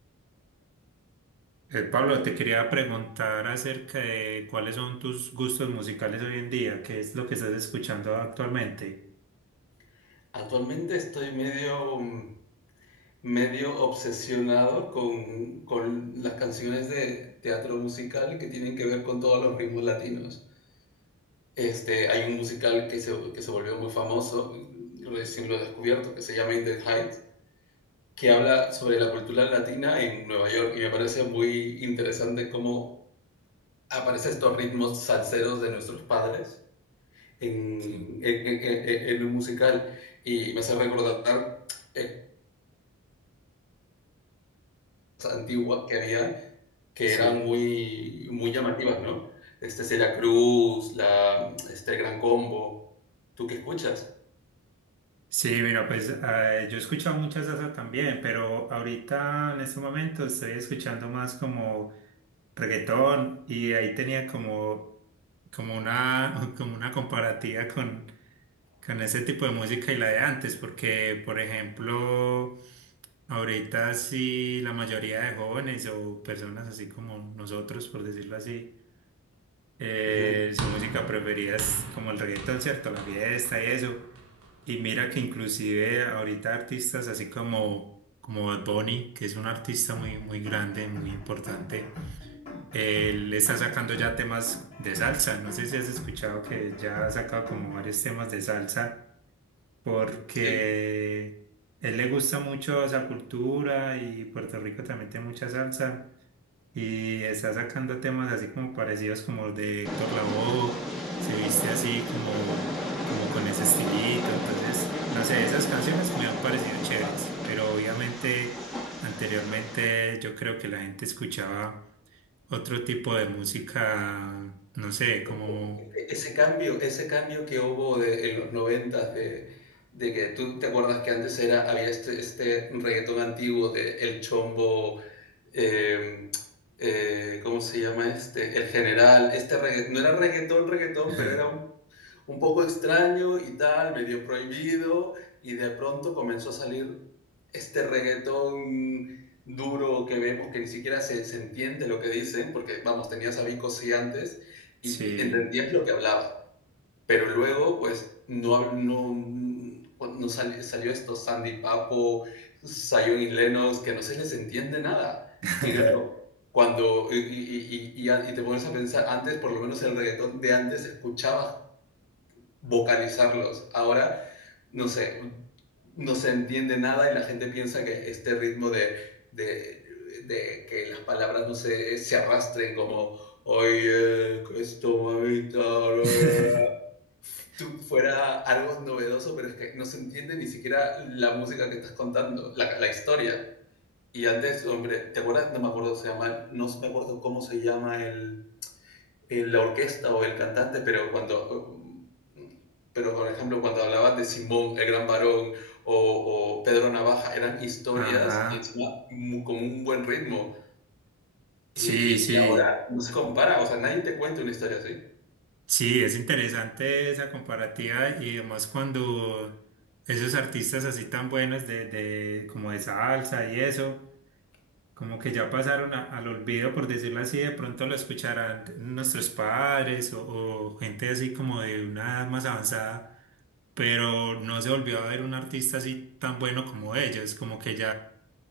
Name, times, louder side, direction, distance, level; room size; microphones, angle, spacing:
voice 1, 1.7-9.0 37.9-38.1 47.1-47.4 55.3-61.9 62.6-64.8 65.5-68.0 68.8-72.8 73.3-78.7 79.8-84.0 84.7-87.9 88.2-92.3 92.7-99.0 99.9-101.3 101.8-106.1 106.7-110.8 111.2-112.7 113.1-118.6 119.0-121.8 122.5-125.8 141.1-141.4 154.9-155.4 165.4-165.9 186.0-186.7 187.5-187.7 207.9-208.6 211.8-212.6 215.7-219.6 220.1-224.0 225.0-233.1 233.8-237.9, right 6 dB, 65° right, 0.4 m, -29 dB
voice 2, 10.3-12.3 13.2-20.4 21.6-27.1 28.2-32.8 33.9-36.5 37.4-41.5 41.9-42.1 45.2-46.3 47.0-52.7 53.4-54.0 80.2-80.3 100.4-100.5 125.5-129.4 129.9-135.2 135.5-136.3 136.8-141.6 142.0-146.9 147.5-149.0 149.5-156.3 157.1-158.0 158.3-165.2 165.6-166.1 166.5-171.5 172.6-175.4 176.0-183.1 183.5-186.7 187.3-193.4 194.1-198.4 198.9-199.0 199.3-202.0 202.4-202.5 202.9-210.5 211.8-215.0, left 3 dB, 70° left, 0.6 m, -27 dB
sound 1, 80.6-85.0, right 3 dB, 85° right, 0.7 m, -38 dB
sound 2, 90.0-98.0, left 1 dB, 25° left, 0.7 m, -41 dB
Train, 109.8-119.8, left 1 dB, ahead, 0.4 m, -32 dB
3.0 x 2.9 x 4.5 m
head